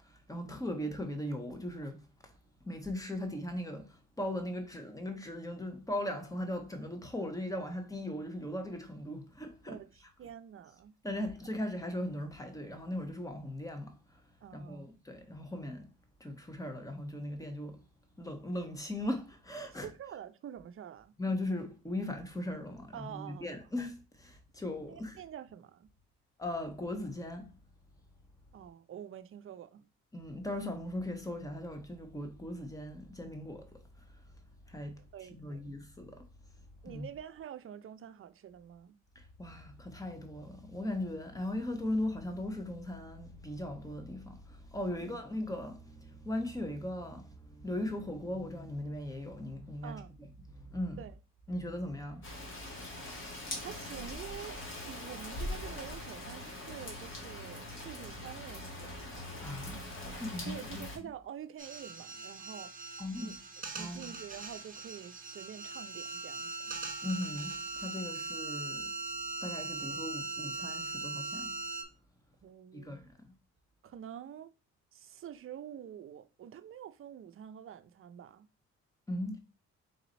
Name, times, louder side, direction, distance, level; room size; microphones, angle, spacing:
voice 1, 0.0-2.3 2.6-9.8 11.0-14.2 14.5-15.9 16.2-17.8 18.2-19.9 21.2-25.2 26.4-27.5 30.1-34.1 34.7-35.0 35.3-36.3 36.8-37.1 39.1-51.0 51.5-53.7 59.4-61.1 63.0-63.4 63.7-64.2 67.0-68.9 69.4-71.6 72.7-73.1 79.1-79.4, left 1 dB, 10° left, 1.1 m, -39 dB
voice 2, 9.7-10.9 14.4-14.9 19.8-21.1 22.9-23.6 24.8-25.9 28.5-29.9 35.0-35.7 36.8-39.0 45.0-45.2 49.8-50.1 51.0-51.1 53.6-54.6 54.8-58.9 60.5-62.7 63.2-63.3 63.7-66.7 72.4-72.9 73.8-74.5 74.9-78.5, right 9 dB, 45° right, 0.6 m, -47 dB
Rain, 52.2-61.0, left 1 dB, 40° left, 1.6 m, -42 dB
sound 1, 61.6-71.8, right 3 dB, 25° right, 1.0 m, -40 dB
3.9 x 3.0 x 3.9 m
cardioid pair, 90°, 30 cm